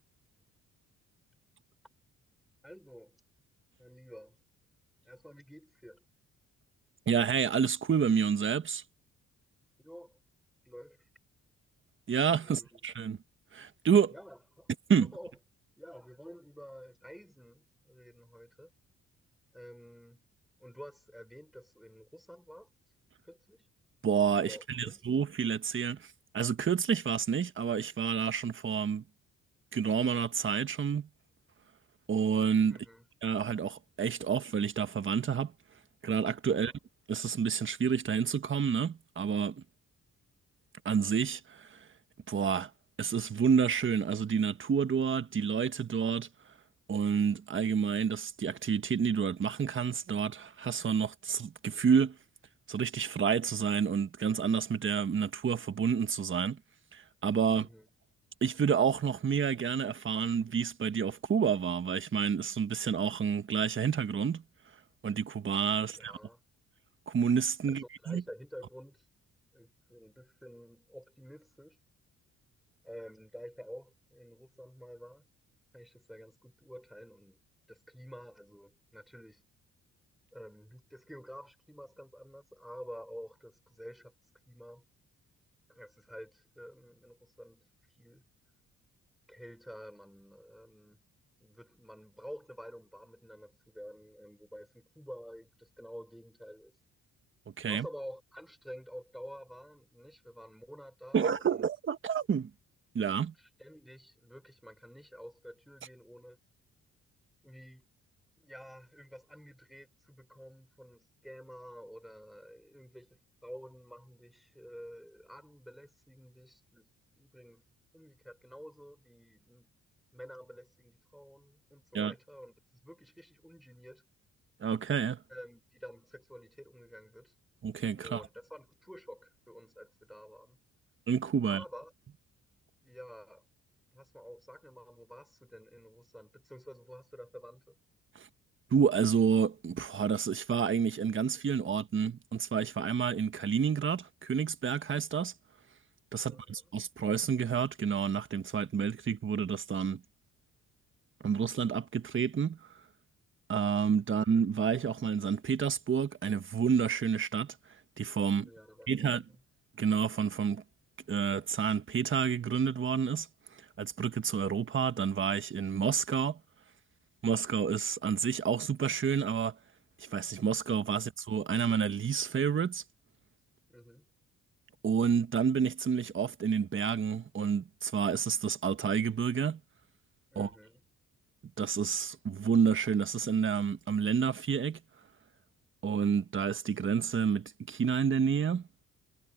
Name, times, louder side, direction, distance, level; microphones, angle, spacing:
voice 1, 2.6-3.2 3.8-4.4 5.0-6.0 9.8-10.1 10.6-11.0 12.4-12.8 14.1-14.7 15.1-15.4 15.8-18.7 19.5-20.2 20.6-22.7 23.2-23.7 24.4-25.1 32.7-33.1 36.5-36.7 57.5-57.9 65.8-66.4 67.7-69.1 69.5-71.8 72.8-75.2 75.7-77.4 77.7-79.4 80.3-84.1 84.5-84.8 85.7-87.6 88.0-88.3 89.3-91.0 91.4-96.8 97.7-101.7 103.4-106.4 107.4-107.9 108.4-117.7 117.9-119.7 120.1-122.5 122.8-124.0 125.3-127.3 128.0-130.6 131.4-131.9 132.8-133.5 133.9-137.8 146.1-146.6 158.4-158.9 159.2-159.4 173.7-174.1 180.3-180.8, equal, ahead, 6.3 m, -50 dB
voice 2, 7.1-8.8 12.1-13.2 13.5-14.1 14.9-15.1 24.0-29.0 29.7-31.1 32.1-32.8 33.2-35.5 36.0-36.7 37.1-39.6 40.8-41.9 42.3-42.7 43.0-46.3 46.9-52.1 52.7-56.6 56.9-57.7 58.4-64.4 65.0-66.2 67.1-68.2 97.6-97.9 101.1-102.5 102.9-103.3 121.9-122.1 124.6-125.2 127.6-128.2 131.1-131.6 138.1-138.3 138.7-145.3 146.1-150.0 151.2-152.6 153.5-157.6 158.0-158.5 158.9-159.2 159.8-160.6 161.1-163.3 163.8-166.4 167.2-169.5 170.0-172.8 174.8-179.6 180.3-180.5 181.6-184.8 185.8-188.6, right 7 dB, 40° right, 1.5 m, -29 dB
cardioid pair, 90°, 30 cm